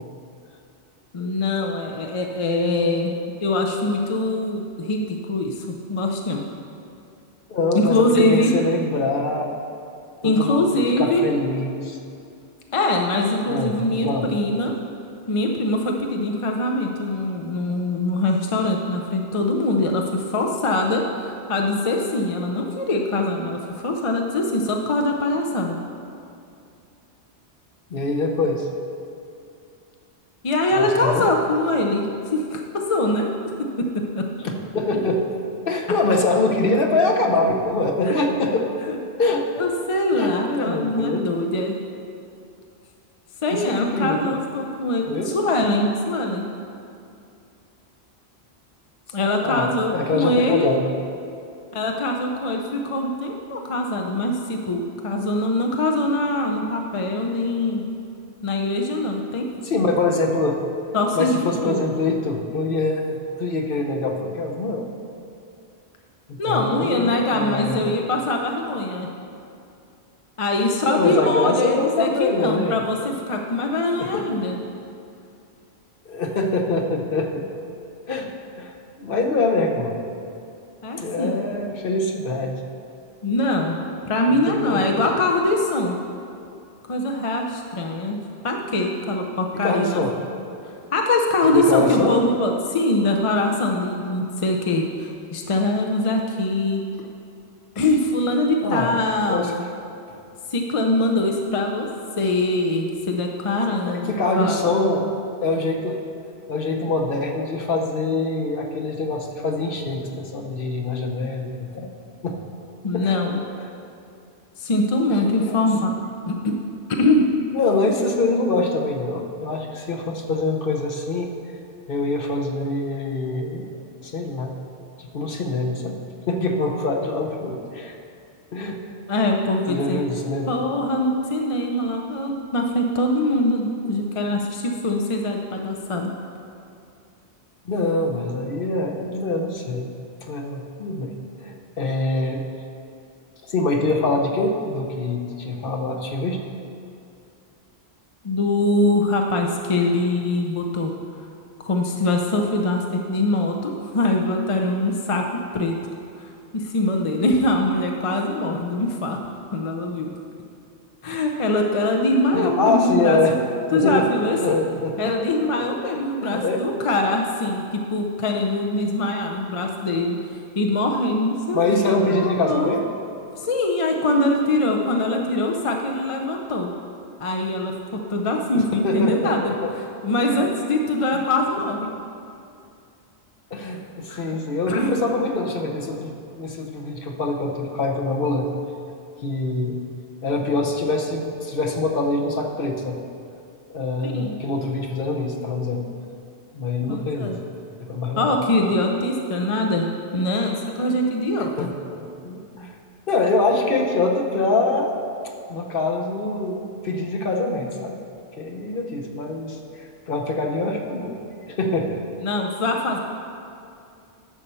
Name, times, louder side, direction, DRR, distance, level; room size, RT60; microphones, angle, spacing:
voice 1, 1.1-3.1 3.4-6.4 7.7-8.5 10.2-11.2 12.7-14.7 15.3-25.8 30.4-33.3 33.9-34.7 38.0-38.2 38.9-39.0 39.6-41.8 43.4-45.1 45.3-46.5 49.1-50.7 51.7-57.8 58.4-59.5 60.9-61.8 66.4-69.1 70.4-73.0 73.3-74.6 80.8-81.4 83.2-83.8 84.0-86.0 86.9-90.0 90.9-96.8 97.8-99.6 100.5-101.9 102.2-104.1 104.4-104.6 112.8-113.4 114.6-116.0 116.3-116.6 116.9-117.3 129.1-130.0 130.5-136.1 148.2-150.9 151.6-155.2 155.5-155.8 156.2-159.2 159.5-160.1 161.0-163.2 163.7-164.6 165.0-170.2 170.5-172.8 173.4-176.7 177.2-181.9 184.1-184.3 184.7-185.0 194.0-194.4 196.9-197.4 198.2-199.9 200.1-201.7 212.2-213.0, left 2 dB, 40° left, 2 dB, 0.5 m, -23 dB
voice 2, 7.5-9.5 10.2-12.0 13.5-14.3 27.9-28.7 30.7-31.3 34.4-35.3 35.7-38.7 39.2-39.5 40.2-41.3 43.4-44.4 45.1-45.4 49.4-50.9 59.6-60.6 61.1-64.9 66.3-68.0 70.8-72.8 74.0-74.3 76.1-77.5 78.1-78.3 78.6-80.0 81.0-82.6 84.3-85.1 89.5-90.1 90.8-90.9 91.5-92.2 98.6-99.0 99.3-99.5 103.8-105.1 105.4-106.0 106.5-111.9 112.2-112.4 112.9-113.2 115.4-115.6 117.5-121.3 121.9-123.7 124.0-124.5 125.0-128.0 128.5-128.8 129.7-130.5 133.8-133.9 137.6-139.9 140.3-141.2 141.4-142.5 143.4-146.4 162.3-163.4 163.7-164.1 164.4-165.2 166.2-166.7 171.5-172.9 178.5-179.7 181.1-181.2 183.5-188.5 189.2-189.8 190.2-193.0 193.7-195.9 196.5-197.3 197.8-198.3 201.6-201.8 202.2-202.8 203.1-207.9 208.4-211.2 211.5-212.0, left 2 dB, 55° left, 2 dB, 1.0 m, -24 dB
10.5 x 4.3 x 6.8 m, 2.5 s
omnidirectional pair, 1.1 m